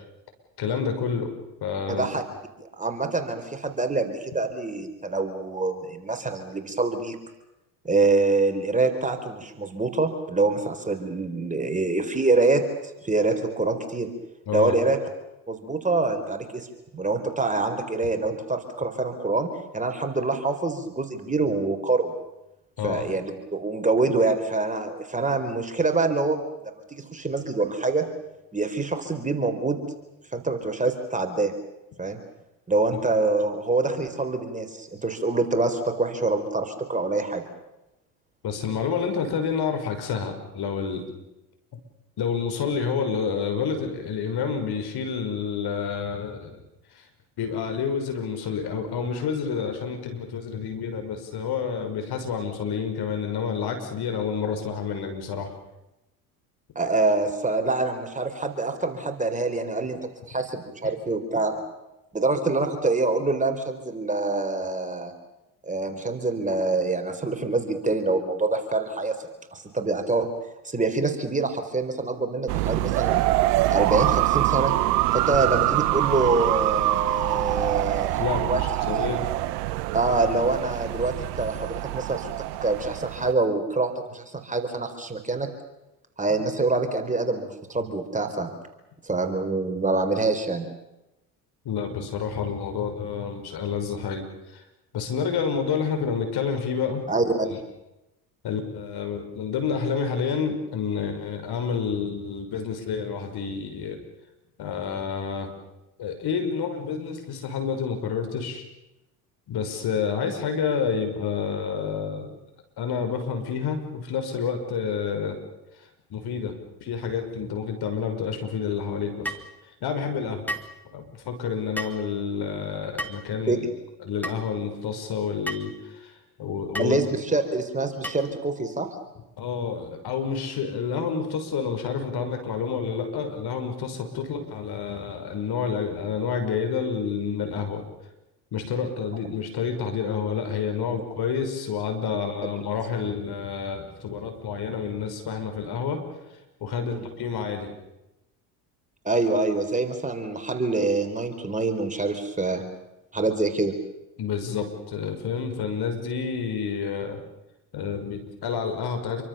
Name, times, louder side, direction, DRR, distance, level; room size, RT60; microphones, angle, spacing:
voice 1, 0.6-1.3 1.6-2.1 14.5-14.7 22.8-23.1 38.4-41.0 42.2-46.6 46.9-47.1 47.4-55.5 78.2-79.2 91.6-94.6 94.9-97.0 98.4-104.0 104.6-105.5 106.0-108.6 109.5-112.3 112.8-115.4 116.1-116.6 116.8-119.3 119.8-120.4 120.9-123.7 124.0-127.0 129.4-137.8 138.5-146.0 146.6-147.7 154.2-157.2 157.7-159.2, left 6 dB, 50° left, 6 dB, 6.1 m, -29 dB
voice 2, 1.9-2.2 2.6-7.2 7.8-12.6 13.0-14.1 14.5-15.0 15.5-16.7 16.9-22.1 22.8-26.4 26.9-28.0 28.5-29.8 30.3-31.5 32.0-32.2 32.7-37.4 56.7-61.6 62.1-65.1 65.6-69.1 69.5-70.3 70.6-73.2 73.7-74.7 75.1-78.6 78.9-79.3 79.9-82.3 82.6-85.5 86.2-88.5 89.0-90.7 97.1-97.5 123.5-123.6 126.8-128.9 142.4-142.5 146.8-147.0 149.0-152.6 153.1-153.7, right 3 dB, 15° right, 6 dB, 4.3 m, -25 dB
sound 1, 72.5-83.3, right 17 dB, 70° right, 1.0 m, -25 dB
sound 2, 119.2-119.5 120.5-120.7 121.8-122.0 123.0-123.3 124.2-124.4 125.5-125.7 126.7-127.0 128.0-128.3, equal, 5° left, 2.6 m, -33 dB
28.0 x 24.0 x 7.0 m, 0.93 s
hypercardioid pair, 75°, 48 cm